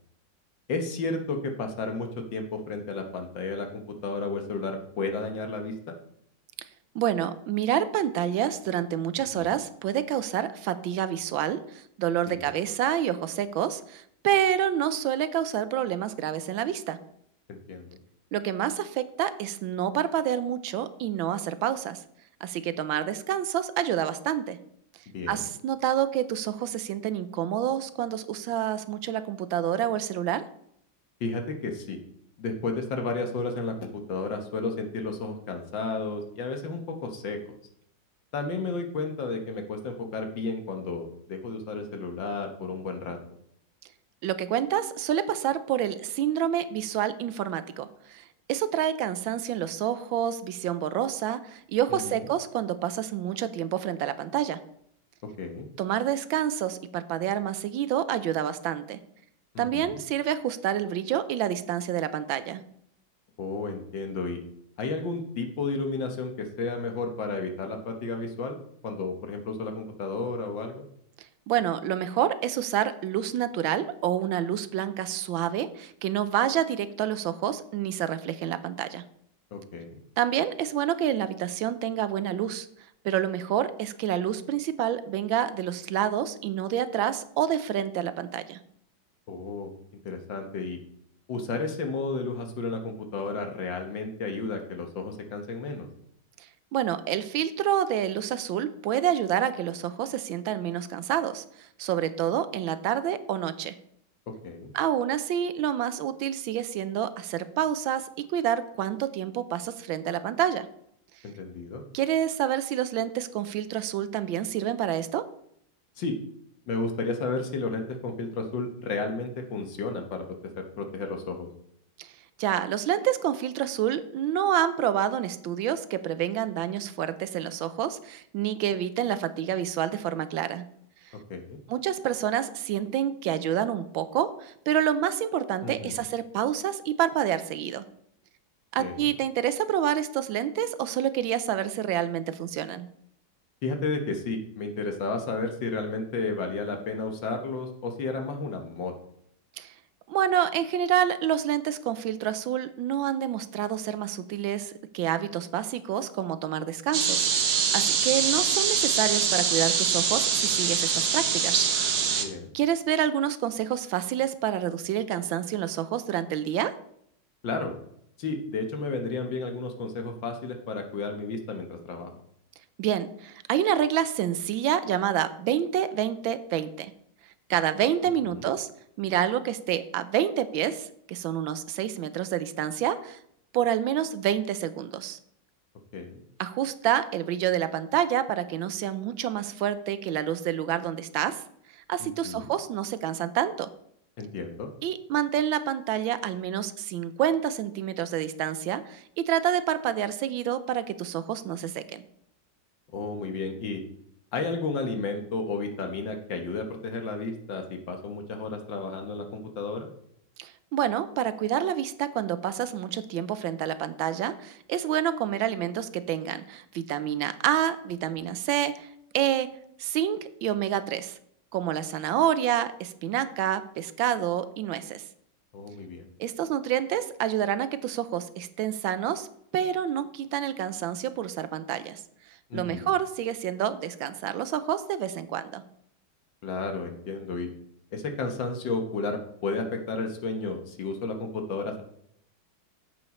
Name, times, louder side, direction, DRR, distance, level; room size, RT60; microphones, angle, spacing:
voice 1, 0.7-6.0 9.3-9.5 12.3-12.5 17.5-17.9 25.1-25.5 31.2-32.0 32.4-37.4 38.3-43.2 51.9-52.2 55.4-55.7 59.6-60.0 63.4-64.4 64.8-68.6 68.8-70.9 79.5-80.0 89.3-89.7 90.1-90.8 91.3-95.9 104.4-104.7 111.2-111.8 116.0-116.1 116.7-120.2 120.6-121.5 131.3-131.6 135.6-136.0 138.8-139.1 143.6-148.9 162.2-162.5 167.4-167.7 168.2-172.1 178.3-178.5 185.9-186.2 192.0-192.5 194.2-194.7 202.9-203.8 204.3-209.9 225.5-226.1 232.5-232.9 236.4-237.5 237.9-241.8, left 3 dB, 65° left, 5 dB, 1.8 m, -32 dB
voice 2, 6.9-17.0 18.3-22.0 22.4-24.6 25.3-30.4 44.2-54.6 55.8-59.0 59.6-62.6 71.5-79.0 80.2-82.7 83.0-88.6 96.7-101.4 101.8-103.7 104.7-110.7 111.9-115.2 122.0-122.1 122.4-130.6 131.7-137.8 138.7-142.9 149.6-149.7 150.1-161.6 162.5-166.7 172.8-176.9 177.5-178.7 179.0-183.2 183.5-185.2 186.4-191.4 191.9-193.7 194.8-202.1 210.4-219.5 219.8-221.2 221.5-225.0 226.2-229.3 229.5-232.0 232.5-235.6, right 11 dB, 75° right, 13 dB, 1.3 m, -28 dB
sound 1, 156.9-162.2, right 6 dB, 55° right, 1.3 m, -24 dB
8.8 x 7.8 x 4.1 m, 0.69 s
omnidirectional pair, 2.3 m